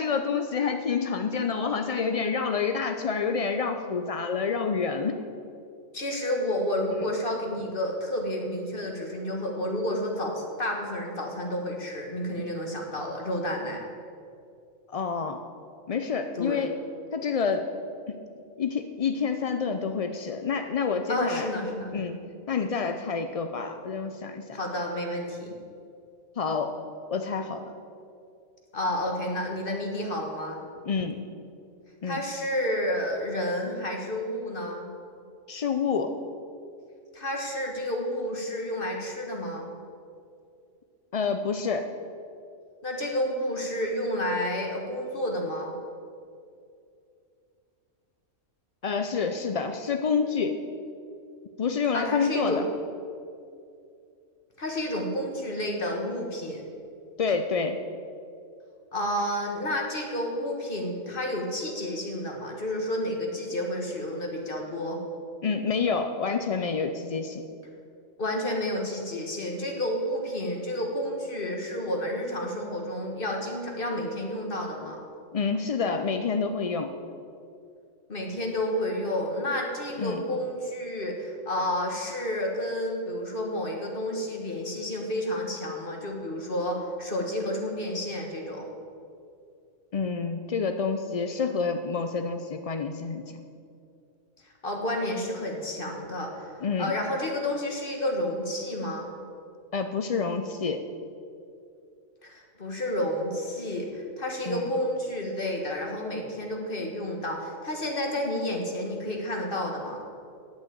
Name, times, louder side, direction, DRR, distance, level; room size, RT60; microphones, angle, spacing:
voice 1, 0.0-5.2 14.9-15.4 15.9-16.7 17.1-17.7 18.1-18.2 18.6-21.5 21.9-22.2 22.5-24.6 26.4-26.8 27.1-27.7 30.9-31.2 32.0-32.2 35.5-36.2 41.1-41.9 48.8-50.6 51.6-52.7 57.2-57.8 65.4-67.4 75.3-76.9 80.0-80.2 89.9-93.3 96.6-96.9 99.7-100.8 104.5-104.6, left 5 dB, 60° left, 7 dB, 0.3 m, -28 dB
voice 2, 5.9-13.8 16.3-16.7 21.1-21.9 24.5-25.6 28.7-30.6 32.0-34.9 37.1-39.7 42.8-45.7 51.9-52.6 54.6-56.7 58.9-65.0 68.2-75.0 78.1-88.6 94.4-99.1 102.2-110.0, left 1 dB, 45° left, 1 dB, 1.7 m, -30 dB
9.1 x 8.5 x 8.7 m, 2.5 s
omnidirectional pair, 1.4 m